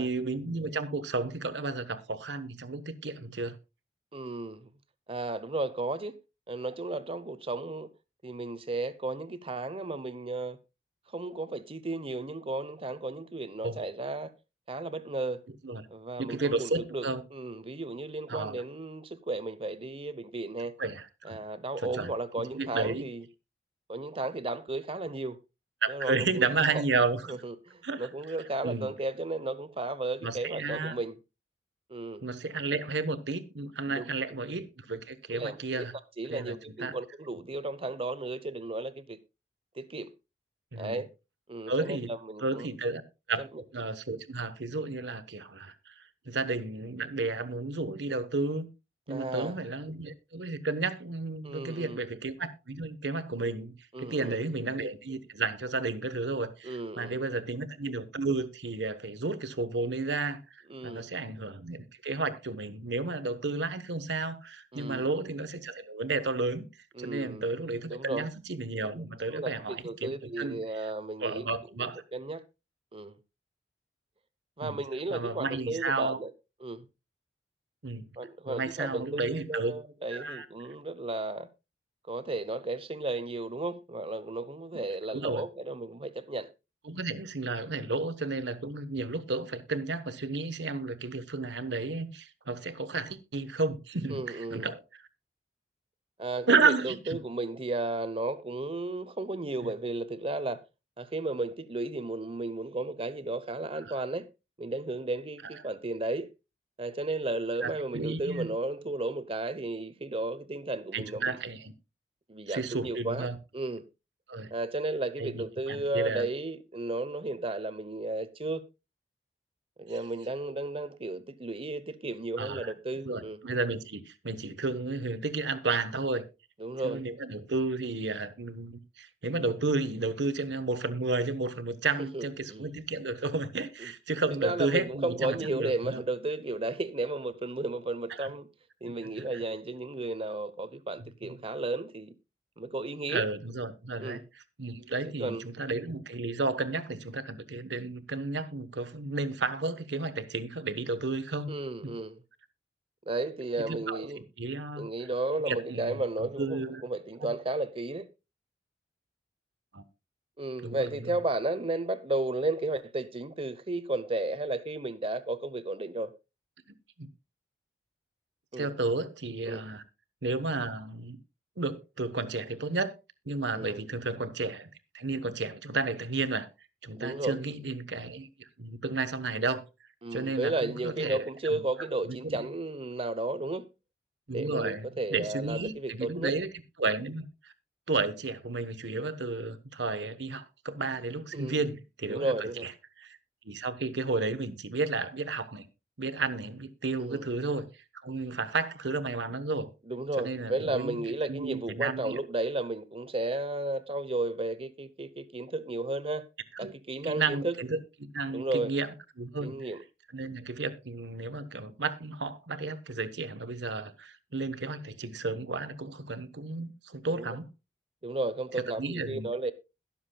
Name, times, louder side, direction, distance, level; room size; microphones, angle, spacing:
voice 1, 0.0-3.5 13.6-13.8 15.6-15.8 16.2-17.2 18.3-18.6 20.8-21.4 21.8-22.1 22.4-23.0 25.8-27.2 27.8-28.1 28.6-28.9 30.2-30.9 32.2-35.9 36.3-36.9 40.7-41.0 41.7-42.1 42.4-43.0 43.3-48.7 49.1-53.7 54.0-66.7 67.0-70.6 71.2-72.0 74.6-74.8 75.1-76.2 77.8-78.1 78.5-79.7 80.1-80.5 85.1-85.4 86.9-94.8 96.5-97.2 99.6-99.7 103.9-104.0 107.6-108.5 110.9-111.7 112.5-113.4 114.3-114.5 115.2-116.3 122.4-122.7 123.1-126.3 126.8-136.0 138.2-138.3 138.8-138.9 141.2-141.4 143.1-144.2 144.6-151.5 153.7-154.1 154.4-154.8 155.5-156.0 156.4-156.8 159.7-159.8 160.6-161.2 167.0-167.1 168.6-169.8 170.2-171.2 171.6-172.9 173.3-176.5 176.8-179.6 180.1-181.6 182.0-182.4 184.3-186.5 186.8-187.5 187.9-192.5 193.0-193.2 193.4-195.6 196.0-197.6 198.0-199.7 200.2-201.0 201.3-202.2 206.6-206.7 207.0-207.8 208.1-208.9 209.2-209.6 210.1-217.5 218.7-219.3, right 3 dB, 80° right, 1.1 m, -32 dB
voice 2, 4.1-4.7 5.1-6.2 6.5-7.9 8.2-10.6 11.1-14.3 14.7-15.4 15.9-20.8 21.2-23.3 23.9-25.4 25.9-26.8 27.3-31.2 31.9-32.2 33.9-34.1 35.3-35.9 36.2-39.2 39.8-40.1 40.8-41.1 41.5-42.9 43.4-43.6 49.1-49.6 51.4-52.0 53.9-54.4 56.6-57.2 60.7-61.1 64.7-65.1 67.0-67.5 67.9-68.3 68.9-71.5 71.8-72.4 72.9-73.2 74.6-76.3 76.6-76.9 78.2-81.5 82.1-86.5 94.1-94.7 96.2-100.6 101.0-104.3 104.6-106.3 106.8-111.4 112.3-113.3 113.5-113.8 114.5-118.7 119.8-123.4 126.6-127.0 132.0-132.7 133.8-133.9 134.4-138.5 138.8-142.1 142.6-143.3 144.0-144.2 145.2-145.4 151.5-152.2 153.1-154.3 154.7-158.1 160.4-166.1 168.5-168.7 169.4-169.6 173.5-173.8 176.9-177.4 180.0-183.7 184.3-186.3 191.3-191.6 192.1-192.7 197.0-197.3 199.9-206.3 206.6-207.6 208.3-208.7 209.4-209.8 217.1-217.4 218.0-219.5, right 2 dB, 30° right, 0.8 m, -34 dB
21.5 x 7.2 x 2.3 m
head